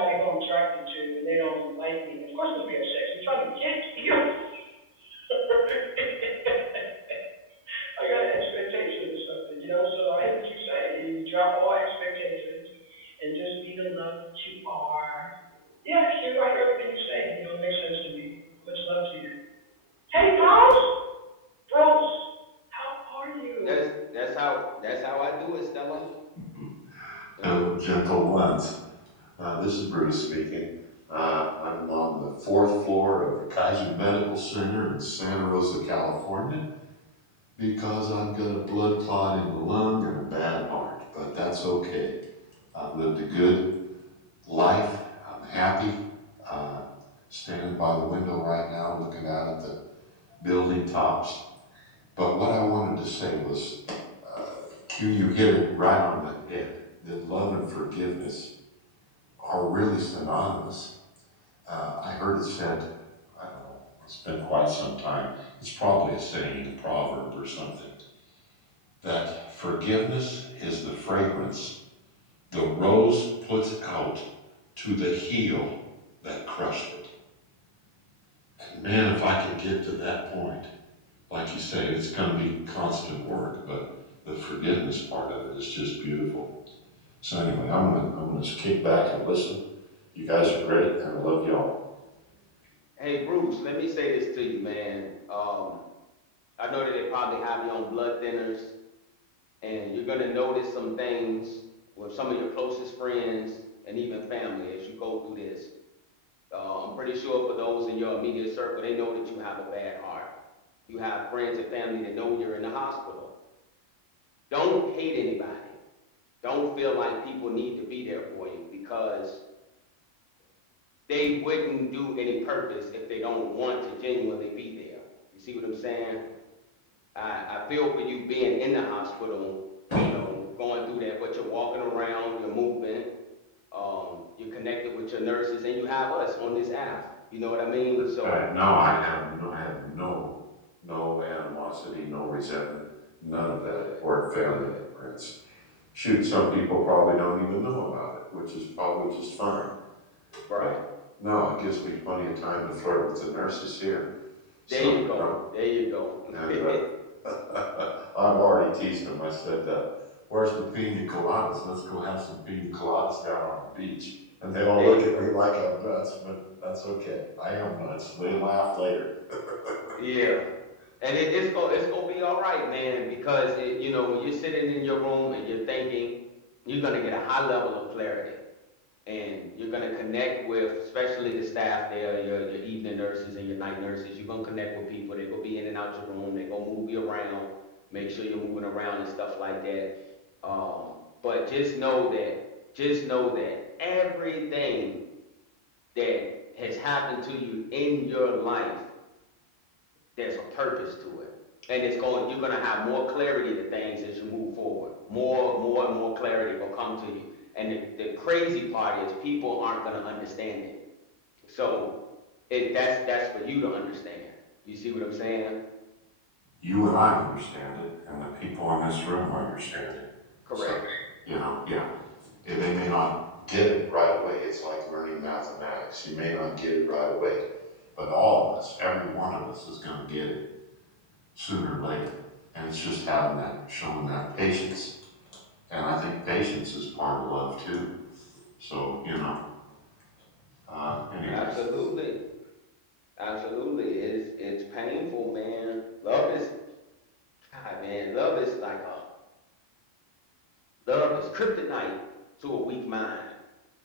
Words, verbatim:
who I'm attracted to, and they don't like me. Of course, we have sex. We try to get you. I got expectations or something, you know. So I hear what you say. You drop all expectations and just be the love that you are. Yeah, you I hear everything you say. You know, it makes sense to me. Much love to you. Hey, bros, bros, how are you? That's that's how that's how I do it, Stella. Hello, gentle ones. Uh, this is Bruce speaking. Uh, I'm on the fourth floor of the Kaiser Medical Center in Santa Rosa, California, because I've got a blood clot in the lung and a bad heart, but that's okay. I've lived a good life. I'm happy. Uh, standing by the window right now, looking out at the building tops. But what I wanted to say was, uh, Q, you hit it right on the head. That love and forgiveness are really synonymous. Uh, I heard it said, I don't know, it's been quite some time, it's probably a saying, a proverb or something, that forgiveness is the fragrance the rose puts out to the heel that crushed it. And man, if I could get to that point, like you say, it's going to be constant work, but the forgiveness part of it is just beautiful. So anyway, I'm gonna, I'm gonna just kick back and listen. You guys are great, and I love y'all. Hey Bruce, let me say this to you, man. Um, I know that they probably have you on blood thinners, and you're gonna notice some things with some of your closest friends and even family as you go through this. Uh, I'm pretty sure for those in your immediate circle, they know that you have a bad heart. You have friends and family that know you're in the hospital. Don't hate anybody. Don't feel like people need to be there for you, because they wouldn't do any purpose if they don't want to genuinely be there. You see what I'm saying? I, I feel for you being in the hospital, you know, going through that, but you're walking around, you're moving, um, you're connected with your nurses, and you have us on this app. You know what I mean? So uh, no, I have no, I have no, no animosity, no resentment, none of that, or family and friends. Shoot, some people probably don't even know about it, which is probably just fine. Right. No, it gives me plenty of time to flirt with the nurses here. There so, you go. Uh, there you go. And, uh, I've already teased them. I said, uh, where's the pina coladas? Let's go have some pina coladas down on the beach. And they all there look at me like I'm nuts, but that's okay. I am nuts. They laugh later. Yeah. And it, it's going it's gonna be all right, man, because, it, you know, when you're sitting in your room and you're thinking, you're going to get a high level of clarity. And you're going to connect with, especially the staff there, your, your evening nurses and your night nurses. You're going to connect with people. They're going to be in and out your room. They're going to move you around, make sure you're moving around and stuff like that. Um, but just know that, just know that everything that has happened to you in your life, there's a purpose to it, and it's going. You're going to have more clarity to things as you move forward. More, more, and more clarity will come to you. And the, the crazy part is people aren't going to understand it. So it, that's that's for you to understand. You see what I'm saying? You and I understand it, and the people in this room understand it. Correct. So, you know, yeah. If they may not get it right away. It's like learning mathematics. You may not get it right away. But all of us, every one of us is going to get it sooner or later. And it's just having that, showing that patience. And I think patience is part of love too. So, you know. Uh, anyway. Absolutely. Absolutely. It's, it's painful, man. Love is, God, man, love is like a, love is kryptonite to a weak mind.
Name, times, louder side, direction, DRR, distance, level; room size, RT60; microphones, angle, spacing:
voice 1, 0.0-4.6 5.0-6.0 6.4-6.8 7.7-12.6 12.9-15.3 15.8-18.3 18.6-19.3 20.1-20.9 21.7-22.3 22.7-23.8, right 1 dB, 65° right, -4 dB, 1.1 m, -26 dB
voice 2, 24.1-26.1 27.4-27.5 93.0-95.8 96.6-98.7 99.6-101.6 102.0-103.6 103.8-105.7 106.5-110.2 110.9-113.3 114.5-115.7 116.4-119.4 121.1-125.0 125.4-126.2 127.2-129.6 130.0-133.0 133.7-137.0 137.3-138.4 143.6-144.0 144.5-144.8 150.5-150.8 154.7-156.8 164.8-165.3 170.0-170.4 171.0-176.1 176.7-178.4 179.1-180.7 180.9-187.5 187.9-189.9 190.4-190.9 191.2-192.3 192.7-193.5 193.8-195.0 196.0-196.2 196.5-198.7 200.2-201.3 201.7-207.2 207.5-210.7 211.5-211.9 212.5-214.3 214.6-215.6 220.5-220.8 241.3-242.2 243.2-246.5 247.5-249.0 250.9-251.9 252.4-253.3, left 3 dB, 85° left, 0 dB, 1.0 m, -29 dB
voice 3, 26.5-28.7 29.2-30.6 31.1-36.6 37.6-42.1 42.7-43.6 44.5-46.0 46.4-46.8 47.3-49.7 50.4-51.4 51.7-51.9 52.2-53.9 54.2-56.7 57.0-58.5 59.4-60.9 61.6-62.8 63.3-63.8 64.1-67.9 69.0-71.7 72.5-74.2 74.8-75.7 76.2-77.0 78.6-80.6 81.3-83.8 84.2-86.4 87.2-89.6 90.1-91.7 129.9-130.1 136.8-137.0 138.2-140.3 140.8-142.8 143.2-144.7 145.0-145.6 145.9-149.7 150.3-150.7 151.2-154.0 154.7-155.3 156.3-156.7 157.2-159.8 160.3-164.1 164.4-166.4 166.6-170.3 216.6-220.0 220.5-221.0 221.3-221.9 222.4-223.1 223.5-227.4 228.0-230.4 231.4-232.1 232.5-234.9 235.7-237.8 238.2-239.3 240.7-241.5, left 1 dB, 35° left, -8 dB, 0.9 m, -27 dB
2.8 x 2.5 x 2.4 m, 0.99 s
omnidirectional pair, 1.3 m